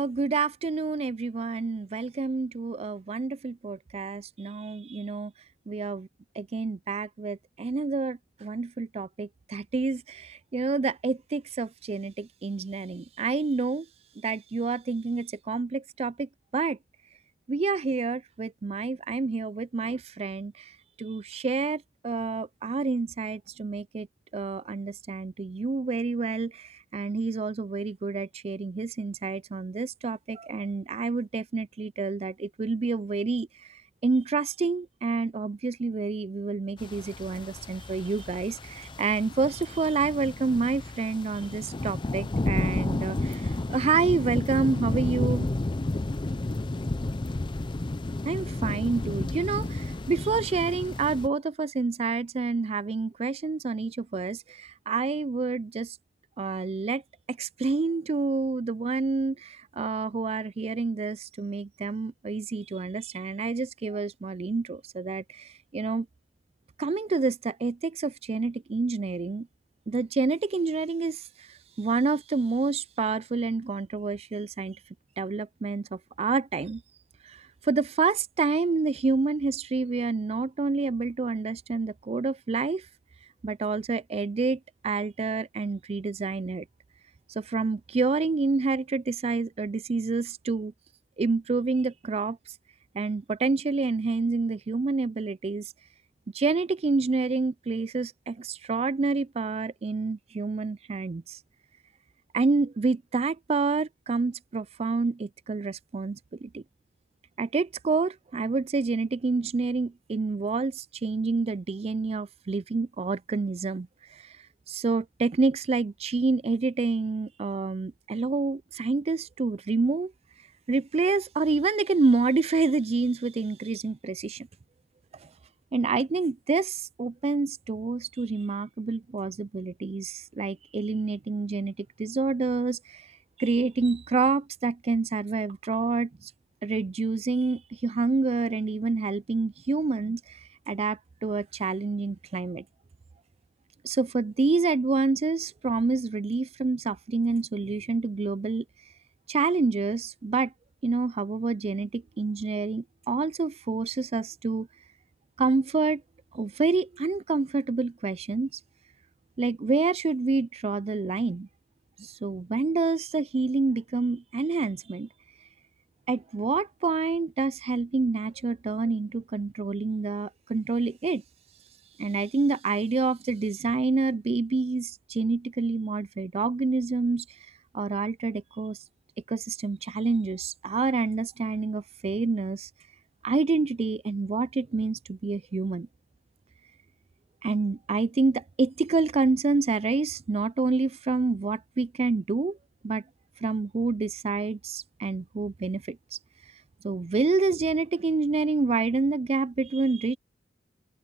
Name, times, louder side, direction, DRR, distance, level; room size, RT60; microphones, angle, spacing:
voice 1, 0.0-5.3 5.7-6.1 6.4-13.9 14.2-16.8 17.5-20.6 21.0-24.1 24.3-33.5 34.0-45.5 48.2-56.0 56.4-57.0 57.3-66.1 66.8-69.5 69.9-71.2 71.8-74.8 75.2-76.8 77.3-82.9 83.4-86.6 87.4-90.7 91.2-92.4 92.9-95.7 96.3-101.4 102.3-106.6 107.4-113.9 114.7-120.1 120.7-124.5 125.7-131.7 132.0-133.1 133.4-136.3 136.6-140.4 140.7-142.6 143.8-148.6 149.3-150.5 150.8-154.7 155.4-156.0 156.3-158.5 159.4-161.5 162.0-165.1 166.1-171.2 172.0-177.2 177.7-178.8 179.3-182.7 183.2-185.9 187.4-192.6 192.8-193.0 193.4-196.0 196.8-200.2, right 4 dB, 35° right, 0.3 m, -28 dB
sound 1, 36.8-51.3, left 2 dB, 25° left, 0.5 m, -32 dB
open air
head